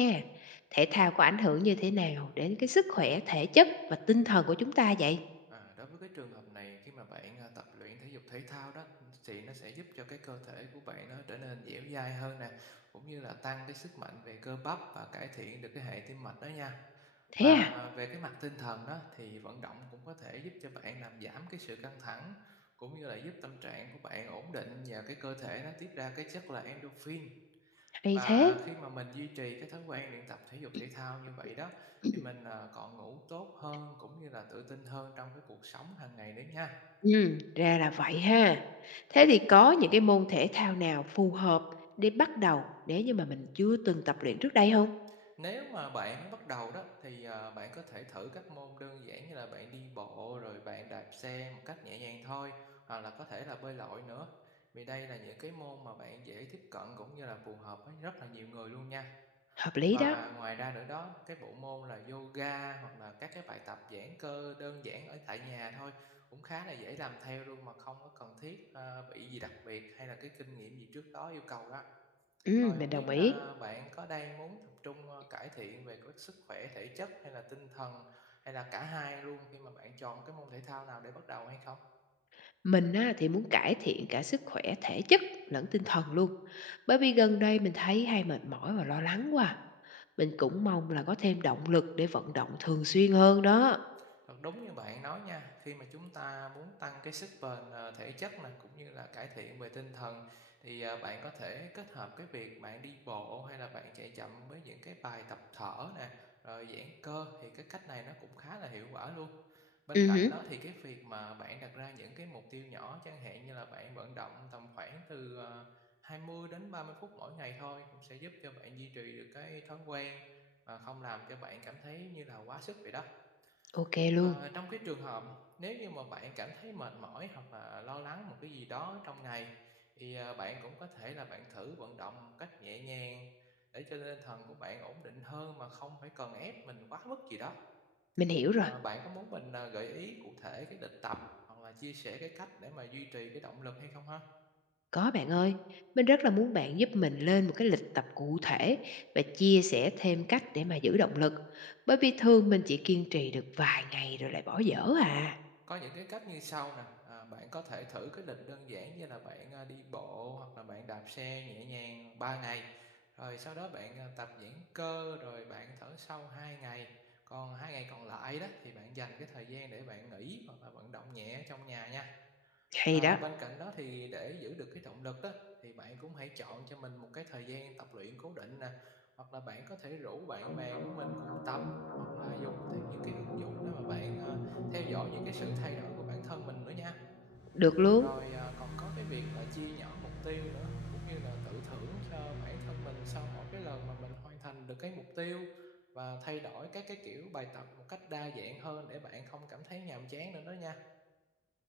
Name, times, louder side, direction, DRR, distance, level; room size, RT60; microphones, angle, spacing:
voice 1, 0.0-3.7 4.1-5.2 17.3-17.7 28.0-28.5 32.0-32.2 37.0-41.6 42.0-44.9 59.6-60.2 72.5-73.3 82.6-85.2 85.5-89.6 89.9-93.8 109.9-110.3 123.7-124.4 138.2-138.7 144.9-145.5 146.0-147.8 148.2-155.4 172.7-173.2 187.5-188.1, left 5 dB, 45° left, 18 dB, 0.3 m, -28 dB
voice 2, 5.5-27.3 27.6-36.8 45.4-59.1 59.5-59.7 59.9-71.9 72.6-81.8 94.2-123.1 123.4-123.8 124.2-137.6 138.6-141.2 141.5-144.2 155.7-172.1 172.4-172.7 172.9-179.1 179.3-181.6 182.0-187.0 188.0-200.8, right 2 dB, 15° right, 4 dB, 0.8 m, -47 dB
sound 1, 180.4-194.1, left 1 dB, 65° left, 1.6 m, -43 dB
15.5 x 8.3 x 7.1 m, 1.3 s
head